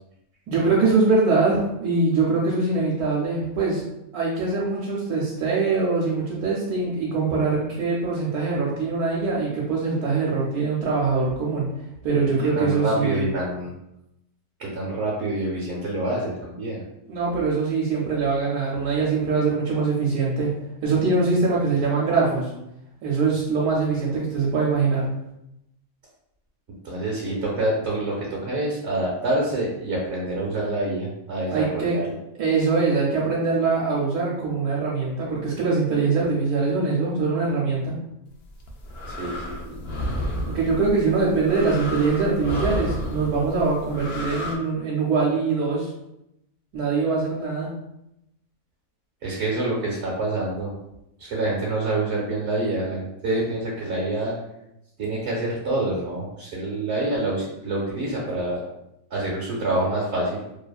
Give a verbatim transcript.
Yo creo que eso es verdad y yo creo que eso es inevitable. Pues hay que hacer muchos testeos y mucho testing y comparar qué porcentaje de error tiene una I A y qué porcentaje de error tiene un trabajador común. Pero yo ¿Y qué creo que tan eso rápido y sí, tan, qué tan rápido y eficiente lo hace también? no, pero eso sí siempre le va a ganar. Una I A siempre va a ser mucho más eficiente. Eso tiene un sistema que se llama grafos. Eso es lo más eficiente que usted se puede imaginar. Entonces sí, toca, to- lo que toca es adaptarse y aprender a usar la I A, a Hay desarrollar. que, eso es, hay que aprenderla a usar como una herramienta, porque es que las inteligencias artificiales son eso, son una herramienta. Sí, sí. Porque yo creo que si uno depende de las inteligencias artificiales, nos vamos a convertir en, en Wall-E dos. Nadie va a hacer nada. Es que eso es lo que está pasando. Es que la gente no sabe usar bien la I A. La gente piensa que la I A tiene que hacer todo, ¿no? Usted la I A la, us- la utiliza para hacer su trabajo más fácil.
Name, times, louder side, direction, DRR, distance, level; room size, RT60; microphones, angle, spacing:
voice 1, 0.5-3.8 4.1-11.7 12.0-13.2 17.1-20.5 20.8-22.5 23.0-25.1 31.5-32.0 32.4-37.9 40.5-45.9 46.7-47.7, right 4 dB, 80° right, -5 dB, 1.1 m, -23 dB
voice 2, 12.5-13.7 14.6-16.8 26.8-32.1 39.1-39.8 49.2-50.7 51.3-54.4 55.0-58.6 59.1-60.4, right 2 dB, 60° right, -4 dB, 0.8 m, -26 dB
sound 1, 38.5-44.6, equal, 75° left, 0.5 m, -31 dB
2.6 x 2.4 x 2.3 m, 0.85 s
omnidirectional pair, 1.6 m